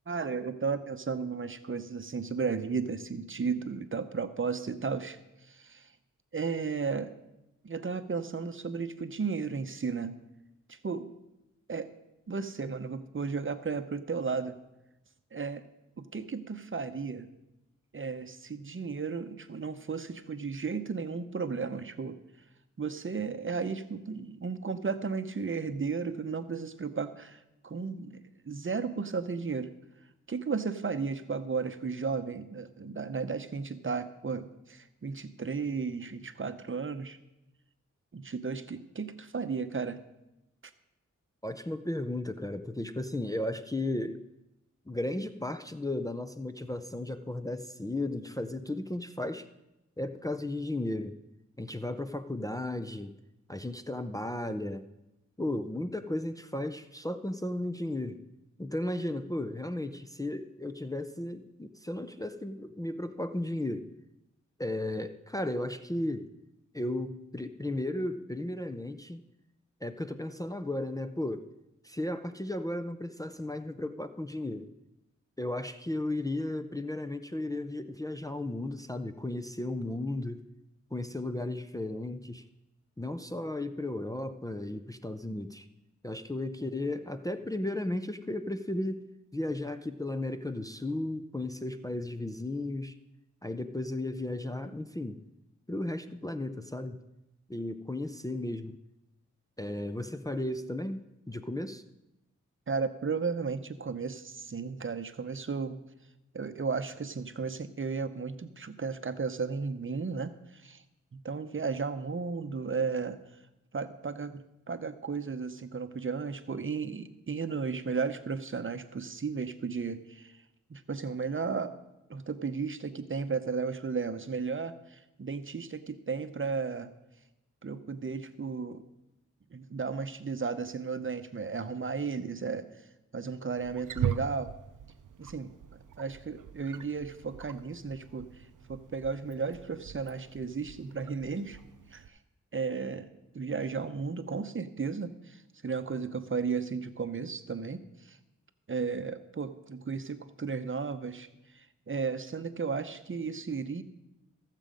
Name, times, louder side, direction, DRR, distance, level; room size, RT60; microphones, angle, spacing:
voice 1, 0.1-5.9 6.3-7.1 7.6-10.2 10.7-11.1 11.7-11.9 12.3-14.5 15.3-15.6 16.0-17.3 17.9-22.2 22.8-29.7 30.3-37.2 38.1-40.0 102.7-105.8 106.3-110.8 111.1-113.2 113.7-120.4 120.7-121.7 122.1-126.9 127.6-128.9 129.5-132.6 133.1-134.5 135.2-135.5 136.0-138.3 138.7-141.6 141.9-142.2 142.5-148.2 148.7-151.3 151.5-153.8, right 5 dB, 40° right, 10 dB, 0.7 m, -34 dB
voice 2, 41.4-44.2 44.9-49.5 50.0-51.2 51.6-53.1 53.5-54.8 55.4-58.2 58.6-63.9 64.6-66.3 66.7-69.2 69.8-71.5 71.8-74.7 75.4-80.4 80.9-82.5 83.0-85.7 86.0-89.0 89.3-93.0 93.4-95.2 95.7-97.0 97.5-98.8 99.6-101.8, left 1 dB, 10° left, 8 dB, 0.5 m, -35 dB
Wild animals, 133.6-142.1, right 9 dB, 80° right, 0.5 m, -40 dB
14.5 x 7.5 x 5.2 m, 0.92 s
wide cardioid pair, 65°, 30 cm